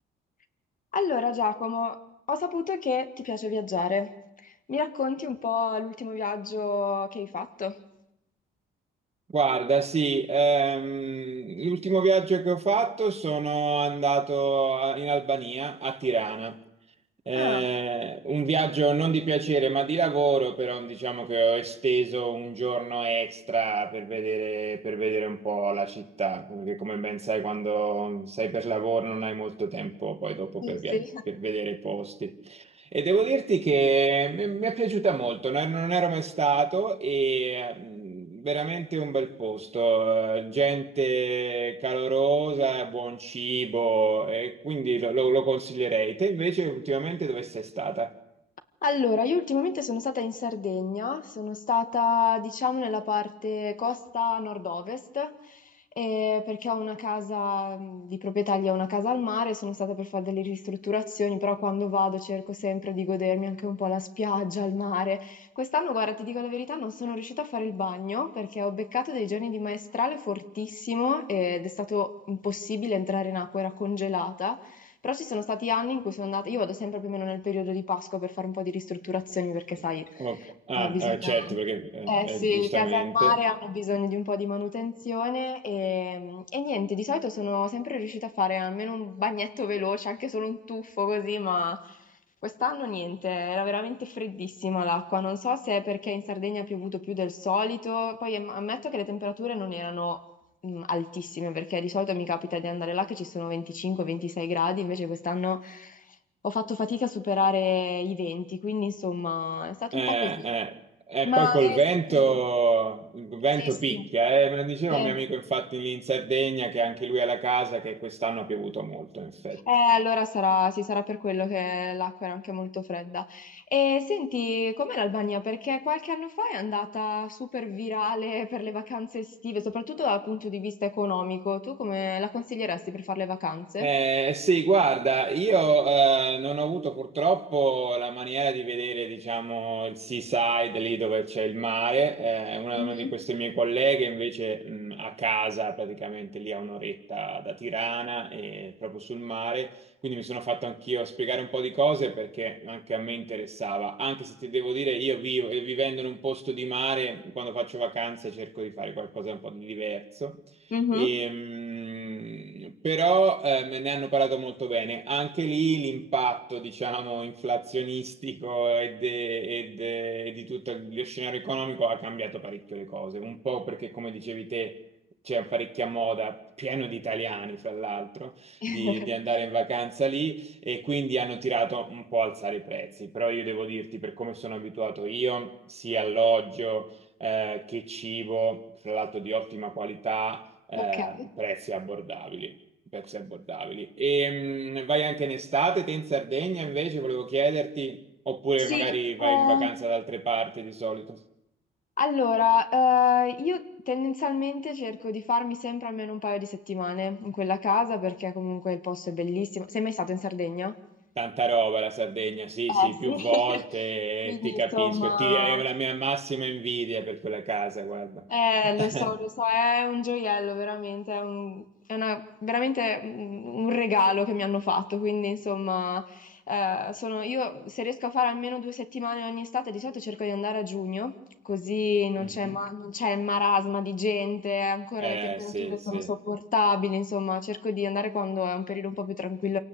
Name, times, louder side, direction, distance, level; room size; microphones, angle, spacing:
voice 1, 0.9-2.0 2.3-4.1 4.4-7.8 17.4-17.6 30.6-31.2 48.8-55.6 56.0-80.3 80.7-81.4 82.1-92.0 92.4-100.2 100.6-106.0 106.4-110.3 111.2-111.8 113.6-114.0 114.9-115.2 119.7-133.9 142.7-143.2 160.7-161.1 178.6-179.1 190.8-191.3 198.7-198.9 199.2-199.7 202.0-210.8 212.7-213.6 214.2-215.6 218.3-221.6 221.9-231.2 231.5-239.6, left 5 dB, 45° left, 1.9 m, -28 dB
voice 2, 9.3-16.6 17.3-48.1 80.2-80.4 80.7-83.4 109.9-110.8 111.1-119.6 133.8-149.7 150.0-160.4 160.9-174.8 175.2-186.9 187.2-192.5 192.9-198.0 198.3-201.2 211.2-218.2 218.8-219.1 232.2-232.6 235.0-236.1, right 4 dB, 30° right, 1.8 m, -28 dB
26.5 x 17.5 x 8.1 m
cardioid pair, 90°, 20 cm